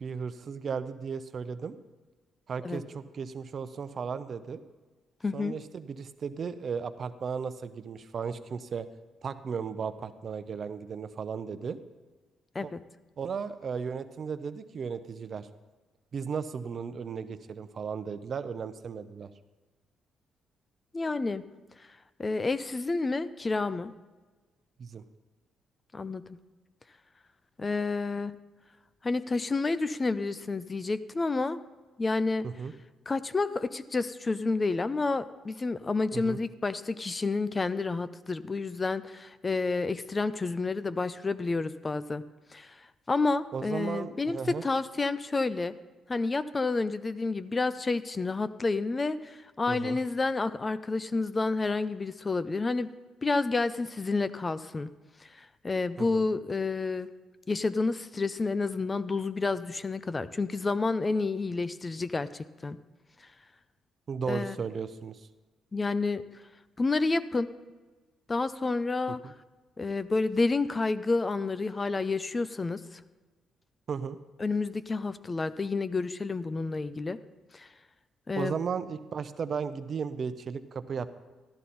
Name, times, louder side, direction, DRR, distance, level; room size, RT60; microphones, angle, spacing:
voice 1, 0.0-1.8 2.5-4.6 5.3-8.9 9.2-11.8 12.6-12.7 13.2-15.5 16.1-19.3 24.8-25.0 32.4-32.7 36.1-36.4 43.5-44.6 49.7-50.0 56.0-56.2 64.1-65.2 69.2-69.3 73.9-74.2 78.4-81.2, right 6 dB, 50° right, 12 dB, 0.7 m, -35 dB
voice 2, 5.2-5.5 12.5-12.8 20.9-21.4 22.2-23.9 25.9-26.4 27.6-28.3 29.0-31.6 32.0-32.5 33.1-42.2 42.5-42.7 43.1-45.7 46.1-52.9 53.2-54.9 55.2-55.3 55.6-57.1 57.5-62.8 64.3-64.6 65.7-66.2 66.8-67.5 68.3-69.2 69.8-72.8 74.4-77.2 77.5-77.7 78.3-78.6, left 3 dB, 25° left, 14 dB, 0.5 m, -29 dB
13.5 x 12.5 x 4.3 m, 1.3 s
cardioid pair, 90°, 0 cm